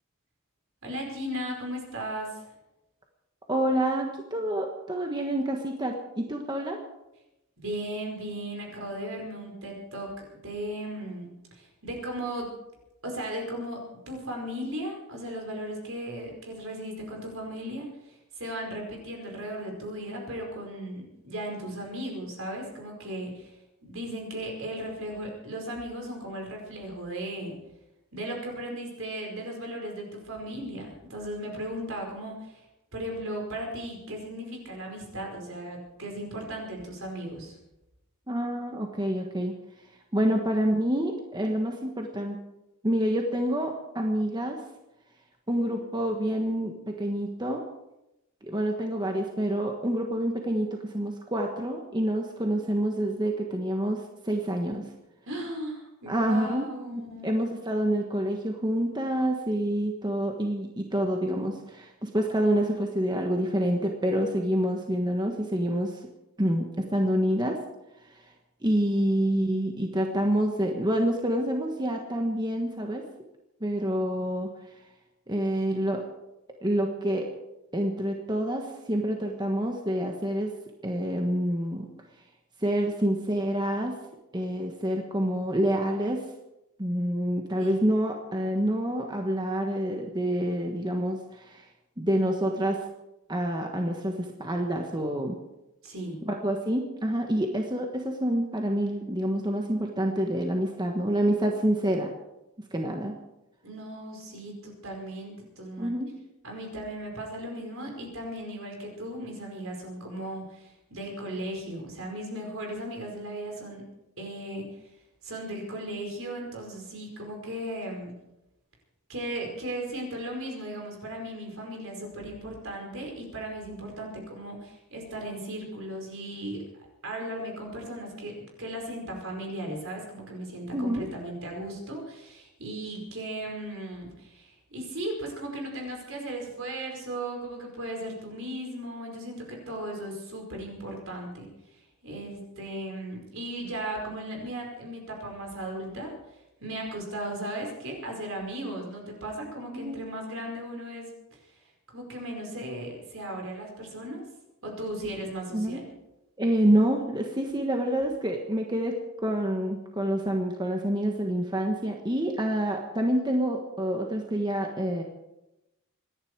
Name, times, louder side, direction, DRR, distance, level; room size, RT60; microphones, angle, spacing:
voice 1, 0.8-2.3 7.6-10.1 10.4-12.5 13.0-13.8 14.1-23.5 23.8-27.6 28.1-32.6 32.9-37.6 55.3-57.3 87.6-87.9 95.8-96.2 103.6-105.9 106.4-113.8 114.2-114.7 115.2-118.1 119.1-126.6 127.0-128.3 128.6-141.5 142.0-146.1 146.6-151.1 151.9-154.2 154.6-155.9, right 1 dB, 65° right, 1 dB, 5.2 m, -36 dB
voice 2, 3.5-6.8 38.3-39.5 40.1-42.4 42.8-44.6 45.5-47.6 48.4-54.8 56.1-66.0 66.4-67.6 68.6-73.0 73.6-74.5 75.3-76.0 76.6-77.3 77.7-80.5 80.8-81.9 82.6-83.9 84.3-86.2 86.8-91.6 92.0-92.8 93.3-95.4 96.2-102.1 102.7-103.1 105.8-106.1 130.7-131.0 149.7-150.0 155.5-155.8 156.4-158.9 159.2-165.0, right 1 dB, 20° right, 2 dB, 1.4 m, -27 dB
26.0 x 11.0 x 4.7 m, 0.93 s
head